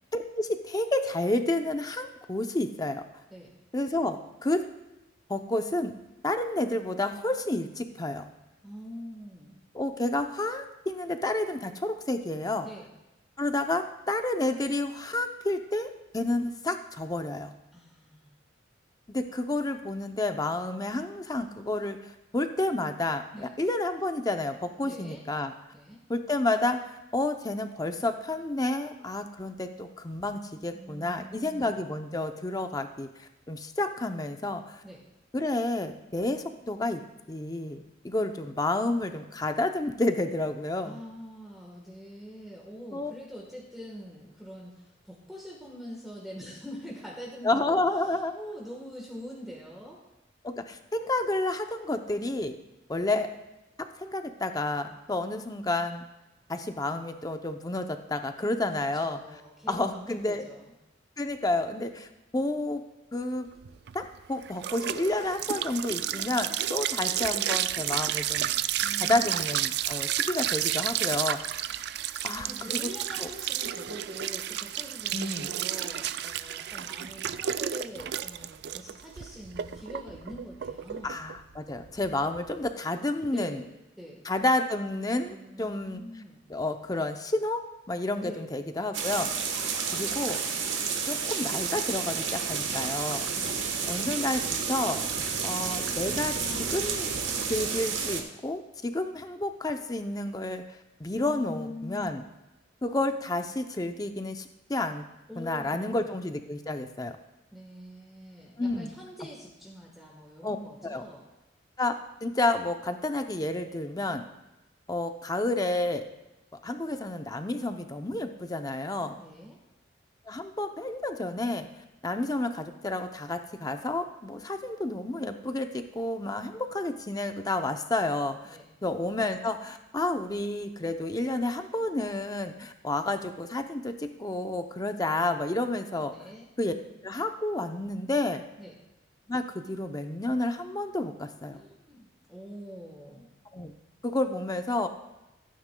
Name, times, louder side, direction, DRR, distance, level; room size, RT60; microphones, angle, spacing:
voice 1, 0.1-3.0 3.7-4.6 5.3-5.9 6.2-8.2 9.7-12.7 13.4-17.5 19.1-25.5 26.1-34.8 35.3-37.0 37.3-41.0 42.9-43.1 47.4-48.4 50.4-52.6 52.9-53.3 54.0-56.1 56.5-59.2 59.7-60.4 61.2-62.1 62.3-62.8 63.1-63.5 63.9-68.5 69.0-71.6 72.2-72.9 73.2-73.3 75.1-75.5 81.0-83.6 84.2-86.0 86.5-89.3 89.9-90.4 91.1-93.3 93.9-95.0 95.4-97.1 97.5-100.6 101.0-102.2 102.8-105.1 105.4-107.2 108.6-108.9 109.2-109.3 110.4-110.6 110.8-111.0 111.8-114.2 114.9-116.0 116.6-119.2 120.3-121.7 122.0-136.1 136.6-136.7 137.0-138.4 139.3-141.6 143.5-143.7 144.0-144.9, left 2 dB, 20° left, 7 dB, 0.6 m, -30 dB
voice 2, 8.6-9.6 12.6-13.0 17.7-18.3 23.3-23.5 24.8-25.2 25.7-26.0 30.7-31.9 34.8-35.0 40.8-50.0 58.9-60.7 68.8-69.3 72.3-81.2 83.3-83.6 84.0-84.2 85.3-86.5 88.2-88.5 93.3-93.5 101.2-102.2 105.3-106.2 107.5-111.2 119.2-119.6 128.4-128.6 136.0-136.5 138.6-138.7 141.5-143.3, equal, ahead, -3 dB, 1.3 m, -44 dB
sound 1, 63.6-82.7, right 11 dB, 60° right, 0.3 m, -31 dB
sound 2, 88.9-98.2, right 6 dB, 85° right, 1.2 m, -30 dB
15.0 x 9.3 x 2.2 m, 1.0 s
head